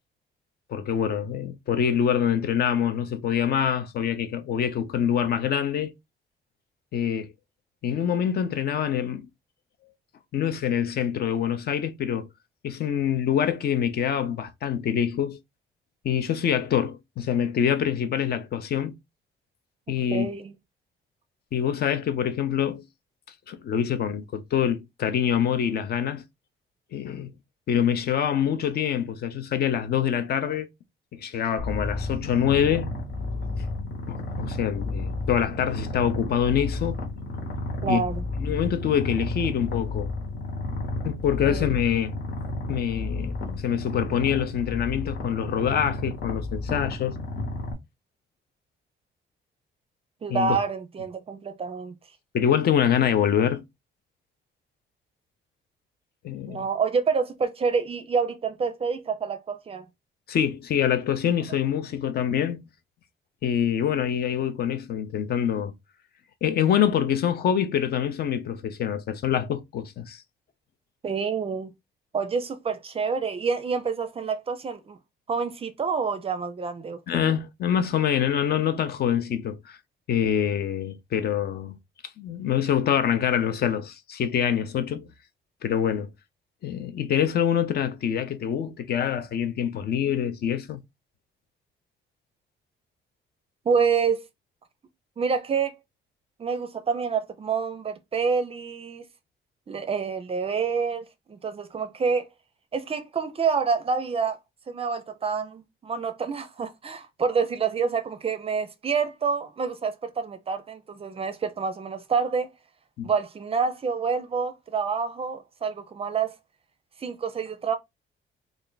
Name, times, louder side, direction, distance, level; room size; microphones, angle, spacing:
voice 1, 0.7-5.9 6.9-7.3 7.8-9.3 10.3-12.3 12.6-15.4 16.0-19.0 19.9-20.3 21.5-22.8 23.5-26.2 26.9-27.3 27.7-30.7 31.1-32.9 34.1-37.0 37.9-38.0 38.4-40.1 41.0-42.1 42.7-47.2 50.3-50.6 52.3-53.6 56.2-56.7 60.3-62.6 63.4-65.7 66.4-70.2 77.1-79.8 80.1-81.8 82.2-85.1 85.6-86.1 86.6-90.8 113.0-113.1, left 9 dB, 55° left, 0.6 m, -25 dB
voice 2, 20.1-20.5 37.8-38.2 41.5-41.7 50.2-52.0 56.5-59.9 71.0-71.7 72.1-75.0 75.3-77.3 93.6-94.3 95.2-95.8 96.4-99.0 99.7-102.3 102.7-104.4 104.7-112.5 113.0-116.3 117.0-117.8, right 5 dB, 30° right, 0.5 m, -27 dB
Purr, 31.6-47.7, left 2 dB, 75° left, 1.3 m, -32 dB
3.3 x 2.4 x 3.9 m
cardioid pair, 145°, 19 cm